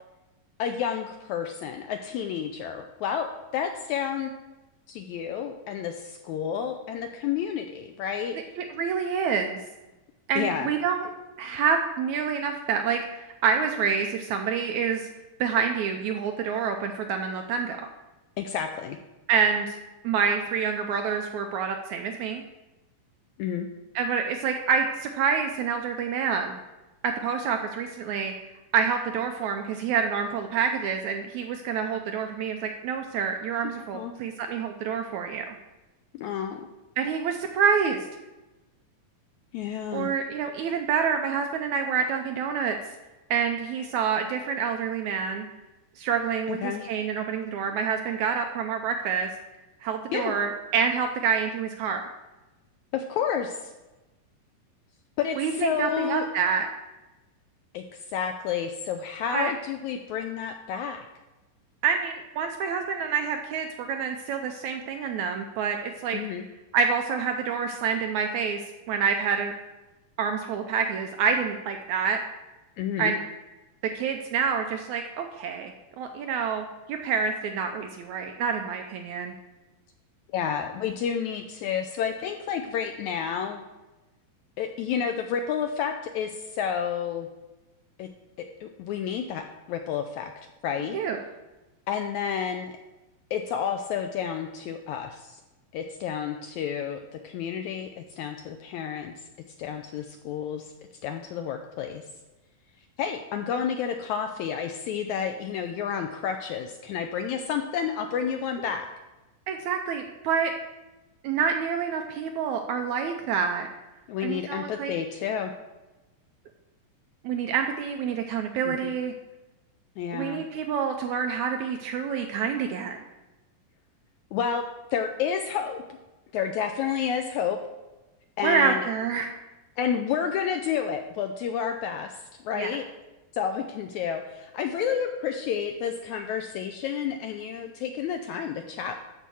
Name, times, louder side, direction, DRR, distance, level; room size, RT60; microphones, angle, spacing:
voice 1, 0.6-4.3 4.9-8.4 10.4-10.7 18.4-19.0 23.4-23.7 33.9-34.1 36.1-36.7 39.5-40.1 46.5-46.8 50.1-50.3 52.9-53.7 55.2-56.3 57.7-61.1 66.1-66.4 72.8-73.1 80.3-83.6 84.6-87.3 88.0-88.1 88.4-90.3 90.6-91.0 91.9-92.7 93.3-95.4 95.7-99.1 99.6-100.7 101.0-102.0 103.0-108.9 114.1-115.5 118.6-118.9 120.0-120.4 124.3-124.6 124.9-125.8 126.3-127.6 128.4-128.9 129.8-132.8 133.3-139.0, left 8 dB, 85° left, 6 dB, 1.7 m, -30 dB
voice 2, 8.6-9.6 10.3-11.1 11.4-15.1 15.4-17.8 19.3-19.8 20.0-22.4 24.0-26.6 27.0-28.3 28.7-35.6 37.0-38.1 39.9-42.8 43.3-45.5 46.0-49.3 49.8-52.0 55.4-56.7 59.3-59.5 61.8-66.2 66.7-68.6 68.9-69.5 70.2-72.2 73.0-73.2 74.0-79.3 90.9-91.2 109.5-110.5 111.2-113.7 114.2-114.9 117.2-119.1 120.1-123.0 128.4-129.3 132.5-132.8, right 6 dB, 80° right, 5 dB, 1.7 m, -27 dB
13.0 x 4.4 x 6.9 m, 1.1 s
omnidirectional pair, 3.9 m